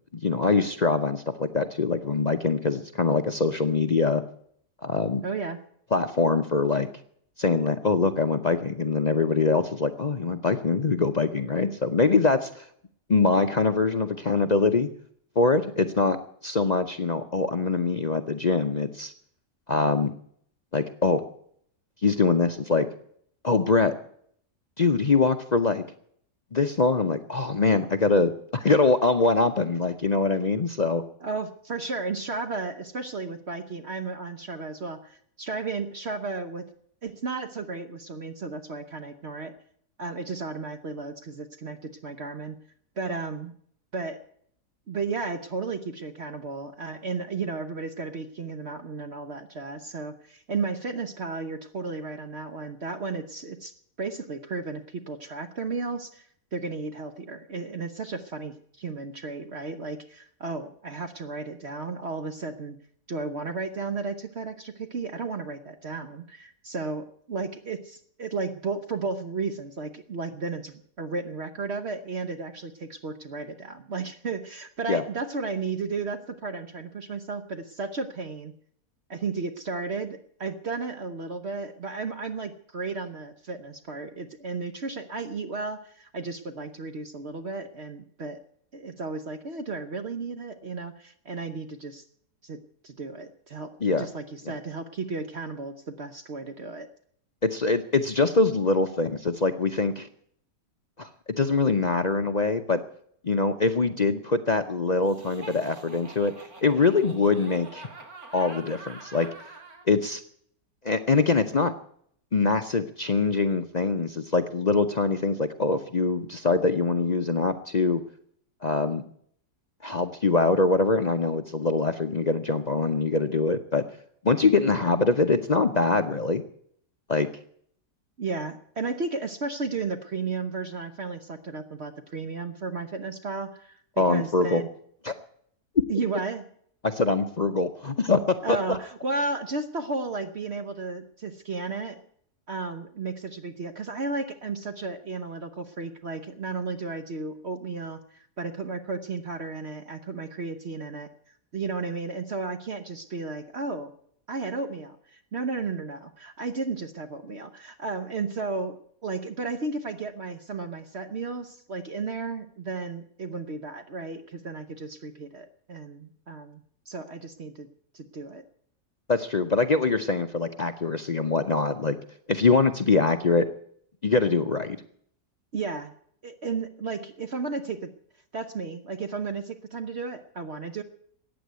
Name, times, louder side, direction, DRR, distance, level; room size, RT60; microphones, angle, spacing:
voice 1, 0.1-4.2 4.8-5.2 5.9-6.9 7.4-12.6 13.1-14.9 15.4-16.2 16.4-19.1 19.7-20.1 20.7-21.2 22.0-22.9 23.4-23.9 24.8-25.8 26.5-31.0 74.9-75.0 93.8-94.1 97.4-100.1 101.0-101.1 101.4-102.8 103.2-106.3 106.6-107.9 108.3-109.3 109.9-110.2 110.8-111.7 112.3-118.0 118.6-119.0 119.8-123.8 124.2-126.4 127.1-127.3 134.0-134.6 135.0-135.1 136.8-138.8 169.1-172.0 172.3-173.5 174.0-174.8, left 4 dB, 45° left, 8 dB, 0.5 m, -23 dB
voice 2, 5.2-5.6 31.2-36.7 37.0-39.5 40.0-42.6 43.0-43.5 43.9-44.2 44.9-53.7 54.0-62.8 63.1-78.5 79.1-88.4 88.7-92.0 92.4-96.9 128.2-134.7 135.9-136.5 138.4-142.0 142.5-151.1 151.5-153.9 154.3-166.6 166.9-167.7 167.9-168.4 175.5-175.9 176.2-177.9 178.3-180.8, right 4 dB, 45° right, 8 dB, 1.1 m, -33 dB
Laughter, 105.0-109.8, right 3 dB, 65° right, 2.7 m, -45 dB
15.0 x 9.2 x 9.3 m, 0.65 s
omnidirectional pair, 1.7 m